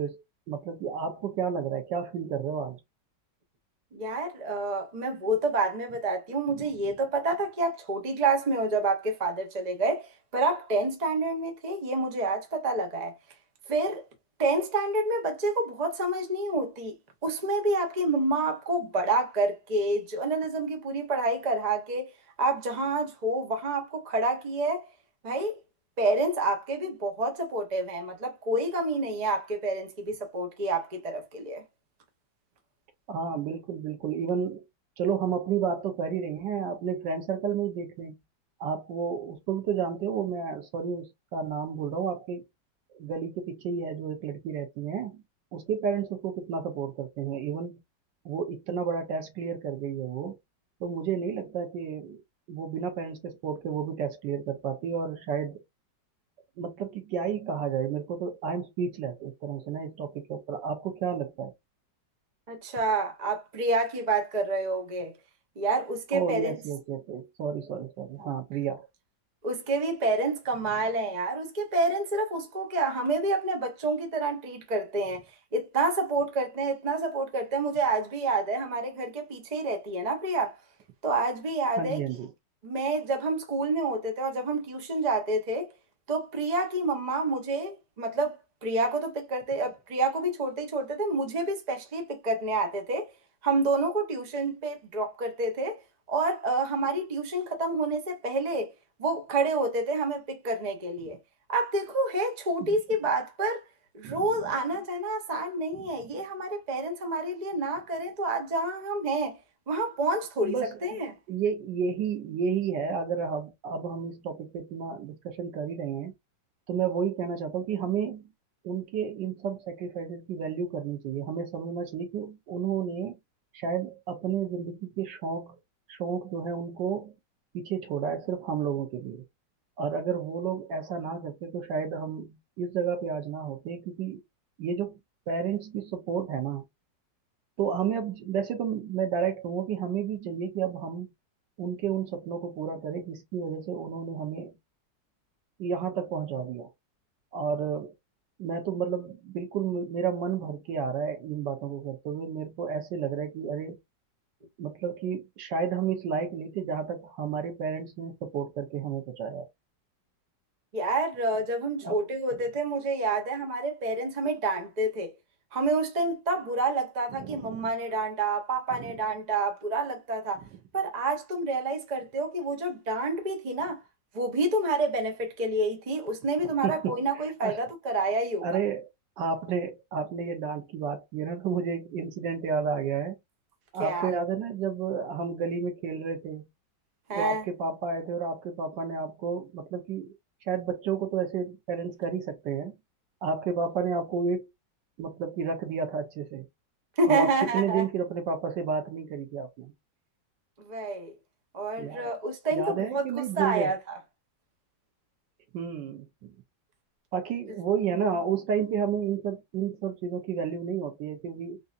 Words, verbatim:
तो इस मतलब कि आपको क्या लग रहा है, क्या फील कर रहे हो आज? यार अ, मैं वो तो बाद में बताती हूँ। मुझे ये तो पता था कि आप छोटी क्लास में हो जब आपके फादर चले गए, पर आप टेंथ स्टैंडर्ड में थे ये मुझे आज पता लगा है। फिर टेंथ स्टैंडर्ड में बच्चे को बहुत समझ नहीं होती, उसमें भी आपकी मम्मा आपको बड़ा करके जर्नलिज्म की पूरी पढ़ाई करा के आप जहाँ आज हो वहाँ आपको खड़ा किया है। भाई, पेरेंट्स आपके भी बहुत सपोर्टिव हैं, मतलब कोई कमी नहीं है आपके पेरेंट्स की भी सपोर्ट की आपकी तरफ के लिए। हाँ, बिल्कुल बिल्कुल। इवन चलो, हम अपनी बात तो कर ही रहे हैं, अपने फ्रेंड सर्कल में ही देख लें। आप वो उसको भी तो जानते हो, वो मैं सॉरी उसका नाम भूल रहा हूँ, आपके गली के पीछे ही है जो एक लड़की रहती है। उसके पेरेंट्स उसको कितना सपोर्ट करते हैं। इवन वो इतना बड़ा टेस्ट क्लियर कर गई है वो। तो मुझे नहीं लगता कि वो बिना पेरेंट्स के सपोर्ट के वो भी टेस्ट क्लियर कर पाती। और शायद मतलब कि क्या ही कहा जाए, मेरे को तो आई एम स्पीचलेस एक तरह से ना इस टॉपिक के ऊपर। आपको क्या लगता है? अच्छा, आप प्रिया की बात कर रहे होगे। यार उसके oh yes parents, yes yes yes, sorry sorry sorry, हाँ प्रिया। उसके भी पेरेंट्स कमाल हैं यार। उसके पेरेंट्स सिर्फ उसको क्या, हमें भी अपने बच्चों की तरह ट्रीट करते हैं। इतना सपोर्ट करते हैं, इतना सपोर्ट करते हैं। मुझे आज भी याद है, हमारे घर के पीछे ही रहती है ना प्रिया। तो आज भी याद हाँ है जी, हाँ जी। कि मैं जब हम स्कूल में होते थे और जब हम ट्यूशन जाते थे, तो प्रिया की मम्मा मुझे, मतलब प्रिया को तो पिक करते, अब प्रिया को भी छोड़ते ही छोड़ते थे, मुझे भी स्पेशली पिक करने आते थे। हम दोनों को ट्यूशन पे ड्रॉप करते थे। और अ, हमारी ट्यूशन खत्म होने से पहले वो खड़े होते थे हमें पिक करने के लिए। आप देखो, है छोटी सी बात पर रोज आना जाना आसान नहीं है। ये हमारे पेरेंट्स हमारे लिए ना करें तो आज जहाँ हम हैं वहां पहुंच थोड़ी बस सकते हैं। ये यही यही है। अगर हम अब हम इस टॉपिक पे इतना डिस्कशन कर ही रहे हैं, तो मैं वही कहना चाहता हूँ कि हमें उनके इन सब सेक्रीफाइसेस की वैल्यू करनी चाहिए। हमें समझना चाहिए कि उन्होंने शायद अपने ज़िंदगी के शौक शौक जो है उनको पीछे छोड़ा है सिर्फ हम लोगों के लिए। और अगर वो लोग ऐसा ना करते तो शायद हम इस जगह पे आज ना होते। क्योंकि ये जो पेरेंट्स की सपोर्ट है ना, तो हमें अब वैसे तो मैं डायरेक्ट कहूँगा कि हमें भी चाहिए कि अब हम उनके उन सपनों को पूरा करें जिसकी वजह से उन्होंने हमें यहाँ तक पहुँचा दिया। और मैं तो मतलब बिल्कुल मे- मेरा मन भर के आ रहा है इन बातों को करते हुए। मेरे को ऐसे लग रहा है कि अरे, मतलब कि शायद हम इस लायक नहीं थे जहाँ तक हमारे पेरेंट्स ने सपोर्ट करके हमें पहुँचाया। यार अ, जब हम अब छोटे होते थे मुझे याद है हमारे पेरेंट्स हमें डांटते थे। हमें उस टाइम इतना बुरा लगता था कि मम्मा ने डांटा, पापा ने डांटा, बुरा लगता था। पर आज तुम रियलाइज करते हो कि वो जो डांट भी थी ना, वो भी तुम्हारे बेनिफिट के लिए ही थी। उसने भी तुम्हारा कोई ना कोई फायदा तो कराया ही अरे, होगा। आपने आपने ये डांट की बात की है ना, तो मुझे एक इंसिडेंट याद आ गया है। क्या? आपको याद है ना जब हम गली में खेल रहे थे, तो आपके है। पापा आए थे और आपके पापा ने आपको, मतलब कि शायद बच्चों को तो ऐसे पेरेंट्स कर ही सकते हैं। आपके पापा ने आपको एक मतलब कि रख दिया था अच्छे से। और आप कितने दिन फिर अपने पापा से बात नहीं करी थी आपने? वही। और अ, याद उस टाइम तो याद है कि बहुत नहीं, गुस्सा भूल गए? आया था। हम्म। बाकी वही है ना, उस टाइम पे हमें इन सब इन सब चीज़ों की वैल्यू नहीं होती है। क्योंकि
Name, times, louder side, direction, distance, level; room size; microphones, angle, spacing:
voice 1, 0.0-2.8 6.6-6.7 33.1-34.6 35.0-38.2 38.6-42.4 42.9-45.2 45.5-47.8 48.2-50.4 50.8-52.2 52.5-55.6 56.6-61.5 66.1-68.9 81.8-82.3 102.6-102.8 104.0-104.3 110.4-110.8 111.3-116.1 116.7-118.3 118.6-123.2 123.5-125.6 125.9-127.1 127.5-129.2 129.8-134.2 134.6-135.0 135.3-136.6 137.6-141.1 141.6-144.6 145.6-146.7 147.3-147.9 148.4-153.8 154.6-159.5 161.8-162.0 167.1-167.7 168.7-168.9 176.4-177.0 177.4-177.6 178.4-178.9 179.2-183.2 183.7-186.5 187.1-190.1 190.5-192.8 193.2-194.5 195.0-196.5 197.1-199.7 201.8-202.1 202.5-203.7 205.5-206.1 207.1-211.6, right 6 dB, 80° right, 1.4 m, -31 dB
voice 2, 3.9-13.1 13.7-14.0 14.4-17.0 17.2-22.1 22.4-24.9 25.2-25.6 26.0-31.6 62.5-65.2 65.6-66.6 69.4-75.2 75.5-80.5 81.0-82.0 82.6-85.7 86.1-88.4 88.6-93.1 93.4-95.8 96.1-98.7 99.0-101.2 101.5-103.6 103.9-109.4 109.7-111.2 160.7-165.1 165.5-170.4 170.7-173.8 174.1-178.5 183.8-184.1 187.1-187.4 197.0-197.9 200.6-201.1 201.5-204.0, right 2 dB, 35° right, 0.7 m, -28 dB
3.8 x 2.7 x 2.4 m
omnidirectional pair, 2.0 m